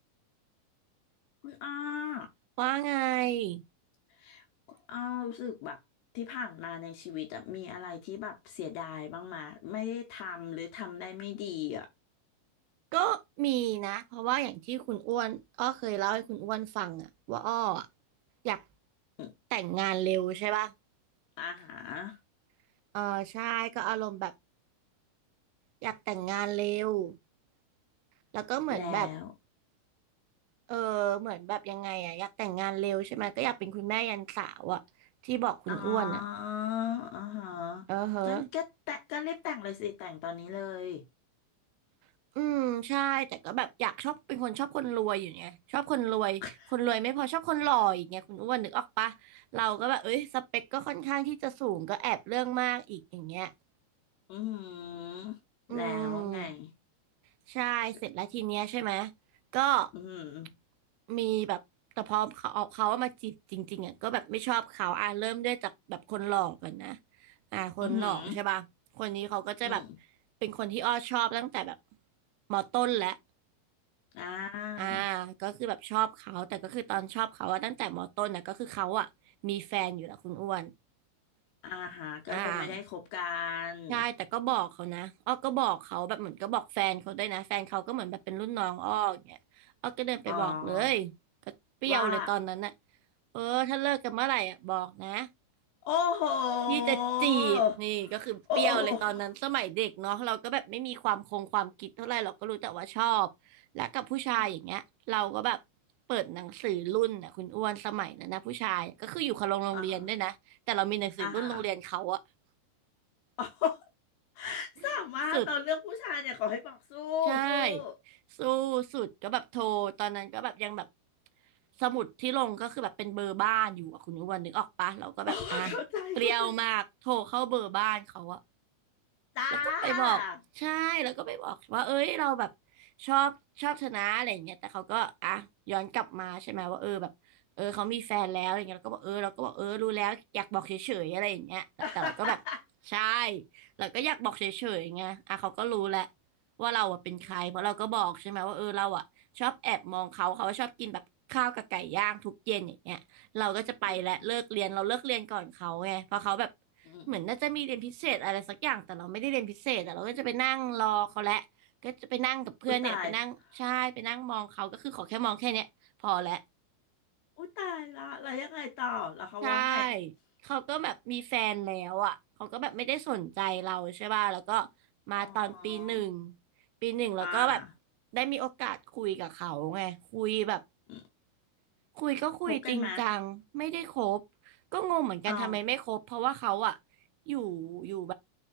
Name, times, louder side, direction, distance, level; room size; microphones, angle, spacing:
voice 1, 1.4-2.3 4.2-5.8 6.1-11.9 19.2-19.3 21.4-22.2 28.7-29.3 35.7-37.9 38.2-41.0 46.4-46.5 54.3-55.4 55.7-56.7 59.9-60.5 67.8-68.4 69.6-70.0 74.1-75.1 81.6-84.0 90.3-90.9 91.8-92.3 95.8-97.8 98.1-99.2 104.4-104.5 109.7-110.1 111.2-111.7 113.4-113.8 114.4-117.9 125.3-126.6 129.4-130.4 141.8-142.6 153.9-154.0 156.9-157.2 162.7-163.1 167.4-169.9 175.2-176.0 177.2-177.7 180.9-181.0 182.5-183.0 185.3-185.6, left 8 dB, 75° left, 2.5 m, -35 dB
voice 2, 2.6-3.6 12.9-17.9 18.5-18.6 19.5-20.7 22.9-24.3 25.8-27.2 28.3-29.1 30.7-34.8 35.2-36.2 37.9-38.5 42.4-46.4 46.7-53.5 55.7-56.5 57.5-59.1 59.5-59.9 61.1-61.6 62.0-67.0 67.5-68.7 69.0-69.8 70.4-71.8 72.5-73.2 74.8-79.1 79.4-80.7 82.3-82.8 83.9-89.4 89.8-91.1 91.8-92.7 93.3-95.3 96.7-103.3 103.8-105.6 106.1-110.4 110.7-112.2 115.3-115.5 117.3-117.8 118.4-120.9 121.8-125.7 126.2-128.4 129.8-130.2 130.6-132.5 132.8-137.1 137.6-141.6 142.0-142.4 142.9-146.1 146.6-149.0 149.4-151.0 151.3-156.5 157.1-161.5 161.8-165.7 166.0-166.4 169.4-170.1 170.4-174.7 175.1-176.4 176.8-177.6 178.1-180.6 182.0-184.2 184.7-186.8 187.3-188.1, right 16 dB, 85° right, 3.2 m, -32 dB
10.0 x 4.4 x 2.4 m
omnidirectional pair, 5.6 m